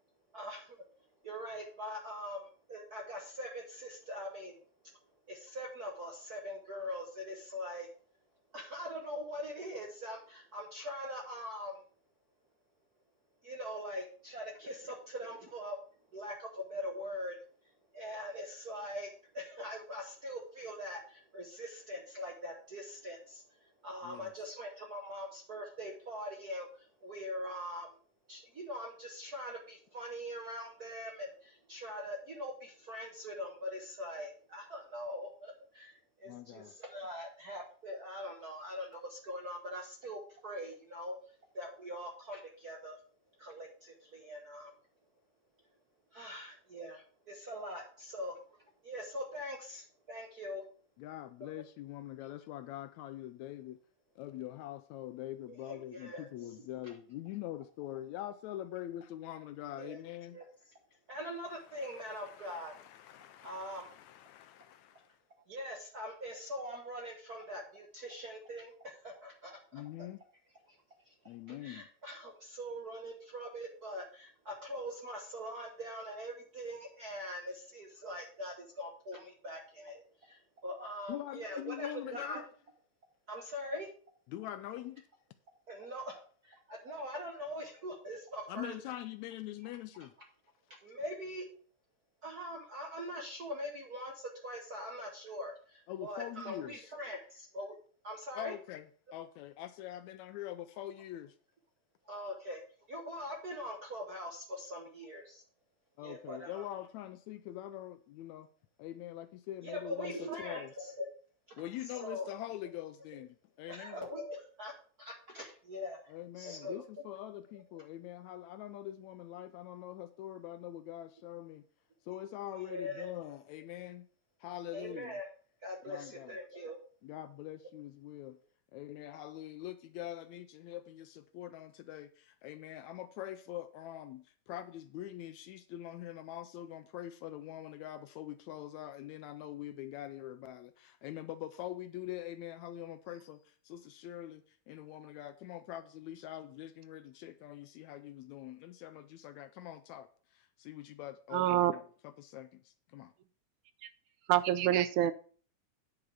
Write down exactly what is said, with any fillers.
Uh, you're right. My um, I got seven sisters. I mean, it's seven of us, seven girls, and it's like I don't know what it is. I'm I'm trying to um, you know, like try to kiss up to them for lack of a better word, and it's like I, I still feel that resistance, like that distance. Um, I just went to my mom's birthday party, and we're um. you know, I'm just trying to be funny around them and try to, you know, be friends with them. But it's like, I don't know. It's okay. just not happening. I don't know. I don't know what's going on. But I still pray, you know, that we all come together collectively. And, um, yeah, it's a lot. So, yeah, so thanks. Thank you. God bless you, woman of God. That's why God called you David of your household, David, brothers, yes. and people with jealous. You know the story. Y'all celebrate with the woman of God, yes. amen? Yes. And another thing, man of God, um, yes, I'm, and so I'm running from that beautician thing. mm-hmm. Amen. I'm so running from it, but I closed my salon down and everything, and it seems like God is going to pull me back in it. But, um, yeah, whatever God... I'm sorry? Do I know you? No, no, I don't know you. It's my How many times you been in this ministry? Maybe, um, I, I'm not sure. Maybe once or twice. I'm not sure. Over but, four years. Um, we friends. But, I'm sorry? Oh, okay, okay. I said I've been on here over four years. Oh, okay. You, well, I've been on Clubhouse for some years. Okay, yeah, but, that's um, what I was trying to see, because I don't, you know, amen, like you said. Yeah, but we friends. Well, you know so, it's the Holy Ghost then. Amen. yeah. Amen. So, this is for other people. Amen. I don't know this woman's life. I don't know her story, but I know what God showed me. So it's already yeah. done. Amen. Hallelujah. Amen. God bless God. you. Thank you. God bless you as well. Amen. Hallelujah. Look, you God, I need your help and your support on today. Amen. I'm going to pray for um Prophetess Brittany if she's still on here. And I'm also going to pray for the woman of God before we close out. And then I know we've been got everybody. Amen. But before we do that, amen, hallelujah, I'm going to pray for Sister Shirley and the woman of God. Come on, Prophetess Alicia. I was just getting ready to check on you, see how you was doing. Let me see how much juice I got. Come on, talk. See what you about. Okay, um, a couple seconds. Come on. Prophetess Brittany said,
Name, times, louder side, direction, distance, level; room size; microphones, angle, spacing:
voice 1, 0.3-0.8 1.2-4.6 5.3-7.9 8.5-11.8 13.4-15.8 16.1-17.4 17.9-27.9 28.3-41.2 41.5-43.0 43.4-44.7 46.1-48.4 48.8-50.6 55.5-56.5 59.8-60.0 60.3-60.4 61.1-62.7 63.4-63.9 65.5-69.8 70.7-70.8 71.1-71.2 71.5-82.4 83.3-83.9 85.7-88.7 90.8-91.4 92.2-97.8 98.0-98.5 102.0-102.6 102.9-105.4 106.0-106.7 109.6-111.1 111.9-112.3 113.7-116.8 122.7-123.1 124.7-125.3 125.6-126.8, equal, 55° right, 1.0 m, -42 dB
voice 2, 36.3-36.7 51.0-53.8 54.2-60.4 61.8-65.2 69.7-70.2 71.3-71.9 81.1-82.5 84.3-85.0 88.5-90.1 95.9-96.9 98.3-98.8 99.1-101.3 106.0-108.5 108.8-110.7 111.6-114.1 116.1-121.6 122.0-124.1 124.4-125.2 125.9-126.4 127.0-128.4 128.7-153.1, left 13 dB, 80° left, 1.7 m, -44 dB
voice 3, 151.3-151.7 154.3-155.1, right 13 dB, 80° right, 1.8 m, -26 dB
9.6 x 5.1 x 5.9 m
omnidirectional pair, 3.6 m